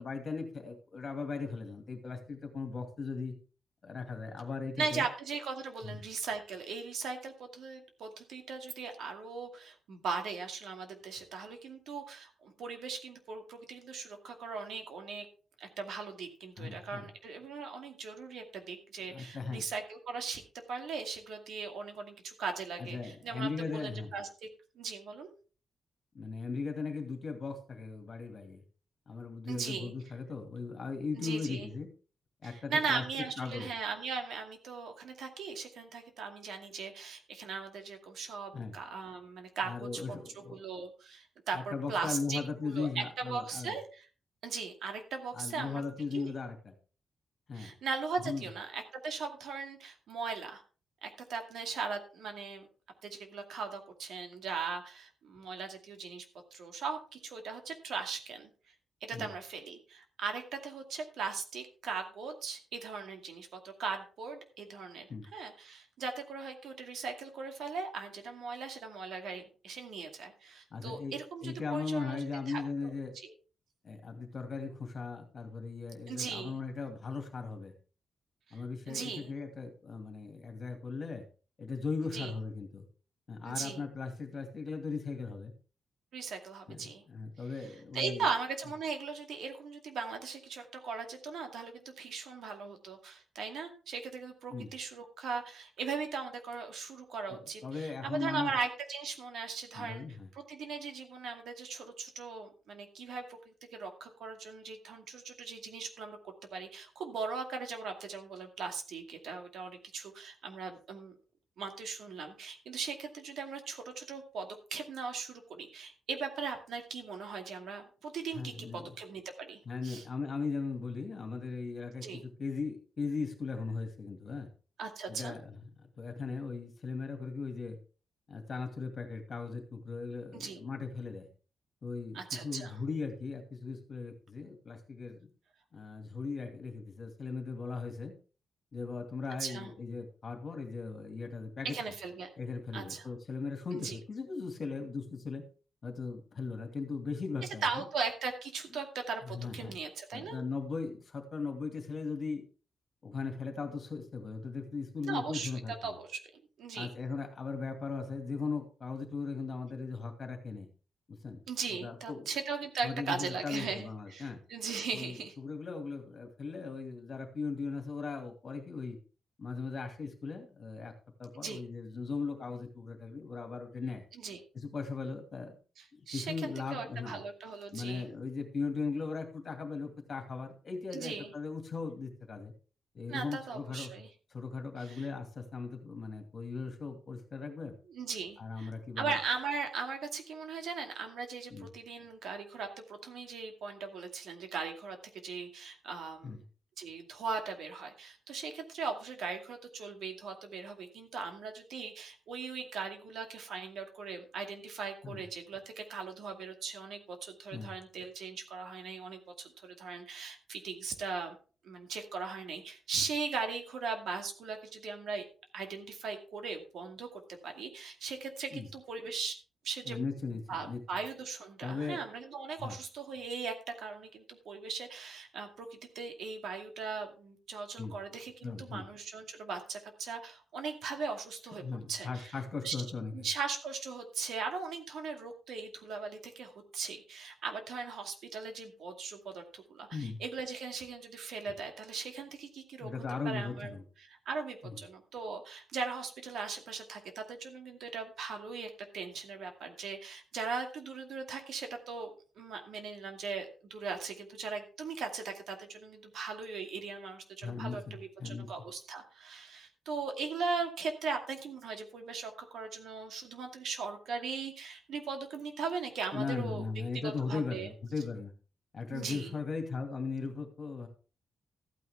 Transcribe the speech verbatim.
বাড়িতে এনে ফে ওটা আবার বাইরে ফেলে দেন। তো এই প্লাস্টিকটা কোন বক্সে যদি রাখা যায় আবার না এই এটাকে যে আপনি যে কথাটা বললেন হুম, রিসাইকেল, এই রিসাইকেল পদ্ধতি পদ্ধতিটা যদি আরো বাড়ে আসলে আমাদের দেশে তাহলে কিন্তু পরিবেশ কিন্তু প্র প্রকৃতি কিন্তু সুরক্ষা করার অনেক, অনেক একটা ভালো দিক কিন্তু হ্যাঁ, এটা। কারণ হ্যাঁ। এটা এবং অনেক জরুরি একটা দিক যে আচ্ছা হ্যাঁ। রিসাইকেল করা শিখতে পারলে সেগুলো দিয়ে অনেক, অনেক কিছু কাজে লাগে। আচ্ছা যেমন আপনি আমেরিকাতে বললেন যে হ্যাঁ। প্লাস্টিক জি বলুন? মানে আমেরিকাতে নাকি দুই টা বক্স থাকে বাড়ির বাইরে। আমার দুই জি, একজন বন্ধু থাকে তো ওই আ জি, YouTube এ জি। দেখেছি। একটাতে না, না আমি প্লাস্টিক, আসলে কাগজ হ্যাঁ, আমিও আমি আমি তো ওখানে থাকি। সেখানে থাকি তো আমি জানি যে এখানে আমাদের যেরকম সব হ্যাঁ। কা আ মানে আর ওই স ও কাগজপত্রগুলো, তারপর একটা বক্সে আর লোহা প্লাস্টিক জাতীয় গুলো জিনিস আ একটা আল বক্সে আলাদা। জি, আরেকটা আর বক্সে লোহা আমরা করি জাতীয় কি জিনিস বোধহয় আরেকটা। হ্যাঁ। না লোহা এখন জাতীয় না। একটাতে সব ধরেন ময়লা। একটাতে আপনার সারা মানে আপনি যেগুলো খাওয়া-দাওয়া করছেন, যা ময়লা জাতীয় জিনিসপত্র সবকিছু ওইটা হচ্ছে ট্রাশ ক্যান। এটাতে জি, আমরা ফেলি। আরেকটাতে হচ্ছে প্লাস্টিক, কাগজ এ ধরনের জিনিসপত্র, কার্ডবোর্ড এ ধরনের, হুম, হ্যাঁ? যাতে করে হয় কি ওটা রিসাইকেল করে ফেলে আর যেটা ময়লা সেটা ময়লার গাড়ি এসে নিয়ে যায়। তো আচ্ছা এ এরকম যদি এইটা আমার মনে পরিচালনা হয় যে যদি আপনি যেন থাকতো এই যে জি, এ আপনি তরকারির খোসা তারপরে ইয়ে এটা জি, আমার মনে হয় এটা ভালো সার হবে। আমার বিশ্বাস জি, এটা থেকে একটা আ মানে এক জায়গায় করলে এটা জৈব জি, সার হবে কিন্তু। হ্যাঁ, আর জি। আপনার প্লাস্টিক-টাস্টিক এগুলো তো রিসাইকেল হবে। রিসাইকেল হবে, হ্যাঁ, জি। হ্যাঁ, তবে তো ওই এই তো আমার কাছে মনে হয় এগুলো যদি এরকম যদি বাংলাদেশে কিছু একটা করা যেত না তাহলে কিন্তু ভীষণ ভালো হতো। তাই না? সেক্ষেত্রে কিন্তু হুম, প্রকৃতির সুরক্ষা এভাবেই তো আমাদের করা শুরু করা ত উচিত। তবে আবার এখন ধরেন মানুষ আমার আরেকটা জিনিস মনে আসছে ধরেন বলেন, হ্যাঁ, প্রতিদিনের যে জীবনে আমাদের যে ছোট, ছোট মানে কিভাবে প্রকৃতিকে রক্ষা করার জন্য যে ধরুন ছোট, ছোট যে জিনিসগুলো আমরা করতে পারি। খুব বড় আকারে যেমন আপনি যেমন বললেন প্লাস্টিক এটা ওটা অনেক কিছু আমরা উম মাত্রই শুনলাম। কিন্তু সেক্ষেত্রে যদি আমরা ছোট, ছোট পদক্ষেপ নেওয়া শুরু করি এ ব্যাপারে আপনার কি মনে হয় যে আমরা প্রতিদিন হ্যাঁ, কি, কি হ্যাঁ, পদক্ষেপ নিতে পারি? হ্যাঁ, নে আমি আমি যেমন বলি আমাদের এই এলাকায় জি। কিছু কেজি, কেজি স্কুল এখন হয়েছে কিন্তু, হ্যাঁ? আচ্ছা, এটা আচ্ছা। তো এখানে ওই ছেলেমেয়েরা করে কি ওই যে আ চানাচুরের প্যাকেট, কাগজের টুকরো এগুলো জি। মাঠে ফেলে দেয়। তো ওই আচ্ছা, কিছু আচ্ছা। ঝুড়ি আরকি আ কিছু, কিছু স্কুলে দেখতেছি প্লাস্টিকের আ ঝুড়ি রা রেখে দিছে। ছেলেমেয়েদের বলা হয়েছে যে, "বাবা তোমরা এই, আচ্ছা। এই যে খাওয়ার পর এই যে ইয়েটা এখানে প্যাকেটটা ফেলবে। এখানে ফেলে দিও।" আচ্ছা। তো ছেলেমেয়েরা জি। শুনতেছে। কিছু, কিছু ছেলে দুষ্টু ছেলে হয়তো ফেললো না। কিন্তু এই যে বেশিরভাগটা তাও আরকি তো একটা কিছু তো একটা তারা হ্যাঁ, পদক্ষেপ হ্যাঁ। নিয়েছে, তাই না? আপনার নব্বই শতকরা নব্বই টা ছেলে যদি ওখানে ফেলে তাও তো স সেভ হয়। তো দেখছি না স্কুলগুলো পরিচ্ছন্ন অবশ্যই, তা তো থাকবে। অবশ্যই। জি, আচ্ছা এখন আবার ব্যাপারও আছে। যেকোনো কাগজের টুকরা কিন্তু আমাদের এই যে হকাররা কেনে। বুঝছেন? জি। ওটা তা খুব সেটাও কিন্তু একটা আমাদের কাজে কিন্তু লাগে। চালু আছে বাংলাদেশে, হ্যাঁ? জি। ওই টুকরোগুলো ওগুলো আ ফেললে ওই যারা পিয়ন-টিয়ন আছে ওরা করে কি ওই মাঝে, মাঝে আসে স্কুলে আ এক সপ্তাহ পর জি, ওই যে জ জমলো কাগজের টুকরা-টাকরি ওরা আবার ওটা নেয়। জি। কিছু পয়সা পেল তা কিছু সেখান লাভ থেকেও একটা হ্যাঁ, ভালো একটা হলো জি, মানে ওই যে পিয়ন-টিয়ন গুলো ওরা একটু টাকা পেল, একটু চা খাবার। এইটা যে জি। একটা তাদের উৎসাহ দিচ্ছে কাজে। না এরকম তা তো ছোটখাটো, অবশ্যই। ছোটখাটো কাজগুলো আস্তে, আস্তে আমাদের মানে পরিবেশও পরিষ্কার রাখবে। জি। আর আমরা কি বলে আবার আমার আমার কাছে কি মনে হয় জানেন? আমরা যে, যে হুম, প্রতিদিন গাড়ি ঘোড়া আপনি প্রথম এই যে পয়েন্টটা বলেছিলেন যে গাড়ি ঘোড়া থেকে যেই আম হুম, যে ধোঁয়াটা বের হয়। তো সেক্ষেত্রে অবশ্যই গাড়ি ঘোড়া তো চলবেই, ধোঁয়া তো বের হবেই। কিন্তু আমরা যদি ওই, ওই গাড়িগুলাকে ফাইন্ড আউট করে আইডেন্টিফাই হুম, করে যেগুলা থেকে কালো ধোঁয়া বেরোচ্ছে অনেক বছর ধরে হুম, ধরেন তেল চেঞ্জ করা হয় নাই, অনেক বছর ধরে ধরেন ফিটিংসটা মানে চেক করা হয় নাই। সেই গাড়ি ঘোড়া বাসগুলাকে যদি আমরা আইডেন্টিফাই করে বন্ধ করতে পারি সেক্ষেত্রে হুম। কিন্তু পরিবেশের যে নিশ্চয়ই, বা নিশ্চয়ই, নিশ্চয়ই। বায়ু দূষণটা, তবে হ্যাঁ? আমরা কিন্তু অনেক হ্যাঁ, অসুস্থ হই এই একটা কারণে কিন্তু পরিবেশে আ প্রকৃতিতে এই বায়ুটা উম চলাচল হুম, করে দেখে হুম, কিন্তু হুম, মানুষজন, ছোট বাচ্চা-কাচ্চা অনেকভাবে অসুস্থ হয়ে হুম, পড়ছে। শ্বাস শ্বাসকষ্ট স হচ্ছে অনেকের। শ্বাসকষ্ট হচ্ছে, আরো অনেক ধরনের রোগ তো এই ধুলাবালি থেকে হচ্ছেই। আবার ধরেন হসপিটালে যে বর্জ্য পদার্থগুলা, হুম, এগুলা যেখানে সেখানে যদি ফেলে দেয়, তাহলে সেখান থেকে কি, কি রোগ এটা তো হতে আরো পারে আমার বিপজ্জনক। আরো হুম, বিপজ্জনক। তো যারা হসপিটালের আশেপাশে থাকে তাদের জন্য কিন্তু এটা ভালোই একটা টেনশনের ব্যাপার যে যারা একটু দূরে, দূরে থাকে সেটা তো মা মেনে নিলাম যে দূরে আছে। কিন্তু যারা একদমই কাছে থাকে তাদের জন্য কিন্তু ভালোই ওই এরিয়ার মানুষদের জন্য হ্যাঁ, ভালো একটা নিশ্চয়ই, হ্যাঁ, বিপজ্জনক নিশ্চয়ই। অবস্থা। তো এগুলার ক্ষেত্রে আপনার কি মনে হয় যে পরিবেশ রক্ষা করার জন্য শুধুমাত্র কি সরকারি পদক্ষেপ নিতে হবে নাকি না, আমাদেরও না, না, না, এটা তো হতেই ব্যক্তিগতভাবে পারে না, হতেই পারে না। একটা জি, দেশ সরকারই থাক আমি নিরপেক্ষ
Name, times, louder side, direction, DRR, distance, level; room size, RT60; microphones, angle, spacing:
voice 1, 0.0-3.3 3.8-5.1 5.8-6.0 16.6-17.1 19.1-19.7 22.8-24.1 26.1-28.6 29.1-31.9 32.4-33.0 33.4-33.7 38.5-38.8 39.6-40.6 41.5-43.8 45.3-46.7 47.5-47.7 48.2-48.5 59.1-59.3 65.1-65.3 70.7-71.2 71.4-73.1 73.8-77.7 78.5-81.2 81.6-82.8 83.3-85.5 86.7-88.3 94.5-94.7 97.3-98.5 99.7-100.3 118.3-118.9 119.7-124.5 125.1-125.6 126.0-127.8 128.3-131.3 131.8-135.3 135.7-138.1 138.7-141.8 142.4-145.4 145.8-147.8 149.2-149.8 150.1-152.4 153.0-156.0 156.7-160.7 161.1-161.4 161.8-162.3 162.8-164.4 164.9-169.0 169.4-170.9 171.2-174.0 174.5-175.5 175.9-177.2 177.7-182.5 182.9-183.9 184.3-187.7 188.4-189.2 191.5-191.7 196.2-196.4 205.0-205.2 207.5-207.7 218.5-218.7 219.9-220.8 221.6-222.0 222.6-222.8 227.8-228.0 228.4-228.9 231.5-233.3 239.9-240.2 242.8-243.8 244.6-244.8 257.4-258.5 266.1-268.3 268.7-270.9, left 4 dB, 40° left, 4 dB, 2.6 m, -38 dB
voice 2, 4.8-15.3 15.6-20.4 20.7-24.5 24.8-25.3 29.5-29.9 31.2-31.7 32.4-40.0 40.3-44.1 44.4-45.8 46.1-46.3 47.5-50.6 51.0-52.7 53.0-56.3 56.5-58.5 59.0-73.3 76.1-76.6 78.5-78.6 78.9-79.3 82.1-82.3 83.4-83.8 86.1-87.0 87.9-100.0 100.3-103.4 103.7-106.2 106.5-111.1 111.6-120.0 122.0-122.2 124.8-125.4 130.3-130.6 132.1-132.8 139.4-139.7 141.6-142.3 142.7-143.1 143.7-144.0 147.6-150.4 155.1-155.5 155.8-156.2 156.6-156.9 161.5-165.3 171.4-171.6 174.2-174.4 175.8-178.1 180.9-181.3 183.1-184.1 184.8-185.1 187.9-188.7 189.0-195.0 195.2-196.4 196.8-211.4 211.6-215.2 215.5-219.3 219.6-220.0 220.5-231.6 231.9-232.3 232.6-232.7 233.1-242.9 243.2-243.8 244.0-252.1 252.4-266.6 266.9-267.7 268.9-269.3, right 5 dB, 80° right, 4 dB, 2.3 m, -39 dB
14.0 x 9.3 x 3.6 m, 0.37 s
wide cardioid pair, 160°, 0 cm